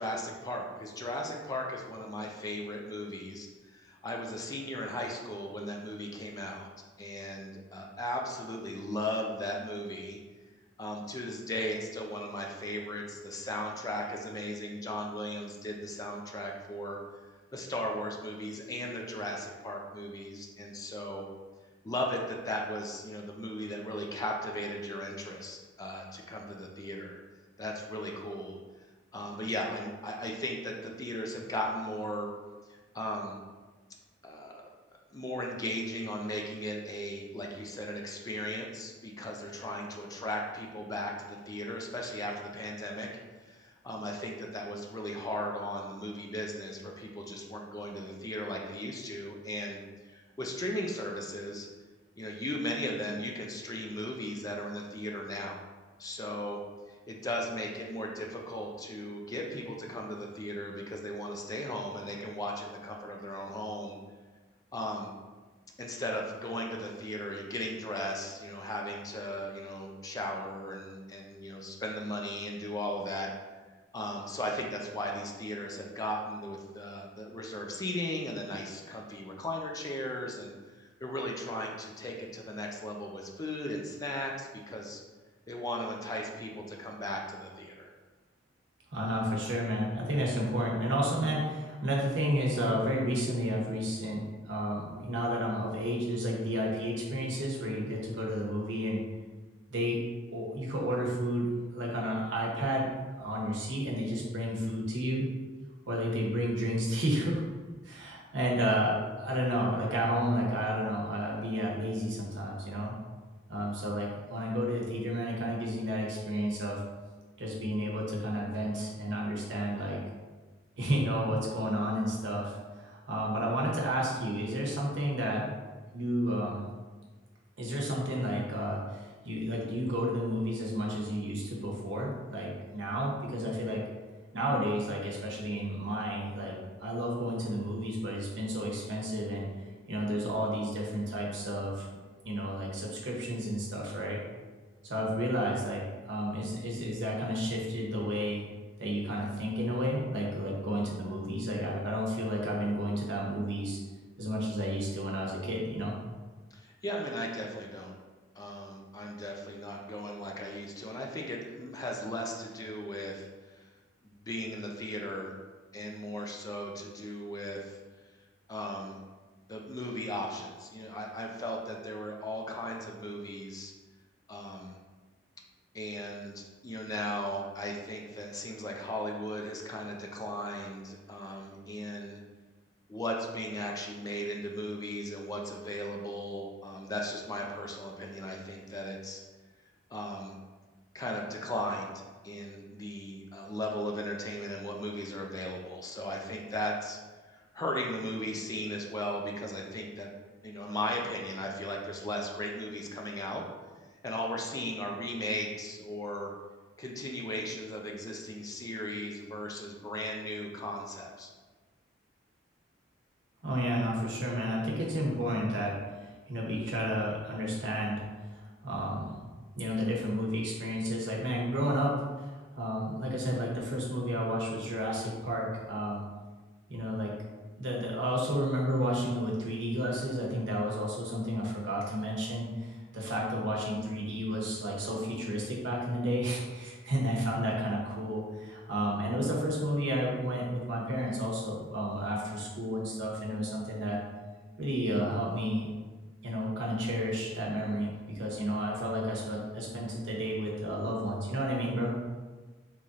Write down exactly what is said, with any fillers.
Jurassic Park, because Jurassic Park is one of my favorite movies. I was a senior in high school when that movie came out, and uh, absolutely loved that movie. Um, to this day, it's still one of my favorites. The soundtrack is amazing. John Williams did the soundtrack for the Star Wars movies and the Jurassic Park movies, and so love it that that was, you know, the movie that really captivated your interest uh, to come to the theater. That's really cool. Um, but yeah, I, mean, I, I think that the theaters have gotten more um, uh, more engaging on making it a, like you said, an experience, because they're trying to attract people back to the theater, especially after the pandemic. Um, I think that that was really hard on the movie business, where people just weren't going to the theater like they used to. And with streaming services, you know, you many of them, you can stream movies that are in the theater now. So it does make it more difficult to get people to come to the theater, because they want to stay home and they can watch it in the comfort of their own home, um, instead of going to the theater and getting dressed, you know, having to, you know, shower and, and you know, spend the money and do all of that. Um, so I think that's why these theaters have gotten with the, the reserved seating and the nice comfy recliner chairs, and they're really trying to take it to the next level with food and snacks, because they want to entice people to come back to the theater. Uh, no, for sure, man. I think that's important. And also, man, another thing is uh, very recently, I've recent, um, now that I'm of age, there's like V I P experiences where you get to go to the movie, and they, you can order food like on an iPad on your seat, and they just bring food to you, or like they bring drinks to you. And uh, I don't know, like at home, like I don't know, I be uh, lazy sometimes, you know? Um, so like when I go to the theater, man, it kind of gives me that experience of just being able to kind of vent and understand like, you know, what's going on and stuff. Um, but I wanted to ask you, is there something that you, um, is there something like, uh, you like, do you go to the movies as much as you used to before, like now? Because I feel like nowadays, like especially in my, like, I love going to the movies, but it's been so expensive, and you know, there's all these different types of, you know, like subscriptions and stuff, right? So I've realized like, um, is, is, is that kind of shifted the way that you kind of think in a way, like like going to the movies? Like I, I don't feel like I've been going to that movies as much as I used to when I was a kid, you know? Yeah, I mean, I definitely don't. Um, I'm definitely not going like I used to, and I think it has less to do with being in the theater and more so to do with um, the movie options. You know, I, I felt that there were all kinds of movies, um, and you know, now I think that it seems like Hollywood has kind of declined um, in what's being actually made into movies and what's available. Um, that's just my personal opinion. I think that it's um, kind of declined in the uh, level of entertainment and what movies are available. So I think that's hurting the movie scene as well, because I think that, you know, in my opinion, I feel like there's less great movies coming out, and all we're seeing are remakes or continuations of existing series versus brand new concepts. Oh yeah, no, for sure, man. I think it's important that, you know, we try to understand, um, you know, the different movie experiences. Like, man, growing up, um, like I said, like the first movie I watched was Jurassic Park. Um, you know, like the, the I also remember watching it with three D glasses. I think that was also something I forgot to mention. The fact that watching three D was like so futuristic back in the day, and I found that kind of cool. Um, and it was the first movie I went with my parents also, um, after school and stuff, and it was something that really uh, helped me, you know, kind of cherish that memory, because, you know, I felt like I spent, I spent the day with uh, loved ones. You know what I mean, bro?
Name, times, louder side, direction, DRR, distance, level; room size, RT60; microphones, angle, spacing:
voice 1, 0.0-6.7 7.0-10.2 10.8-17.0 17.5-21.2 21.8-27.2 27.6-28.6 29.1-32.3 32.7-33.4 34.2-34.6 35.1-43.1 43.4-51.7 52.2-55.6 56.0-56.6 56.9-64.0 64.7-65.1 65.8-73.3 73.9-85.0 85.5-87.9 156.5-157.9 158.4-163.7 164.0-165.3 165.7-167.8 168.5-169.0 169.5-173.7 174.3-174.8 175.7-182.2 182.9-189.2 189.9-190.4 190.9-191.9 192.2-197.0 197.3-200.1 200.4-203.4 204.0-206.3 206.8-211.3, left 1 dB, 20° left, 1 dB, 0.4 m, -37 dB
voice 2, 88.9-99.0 99.7-100.0 100.3-102.9 103.2-105.3 105.9-107.4 107.8-112.9 113.5-116.8 117.4-120.0 120.8-125.5 125.9-126.7 127.6-133.8 134.3-139.5 139.9-141.9 142.2-144.2 144.8-148.5 148.8-153.8 154.2-155.9 213.4-218.0 218.3-219.2 219.5-226.0 226.7-227.1 227.6-244.0 244.6-245.7 246.2-251.9, equal, 90° right, -2 dB, 0.9 m, -32 dB
4.0 x 3.0 x 2.5 m, 1.3 s
head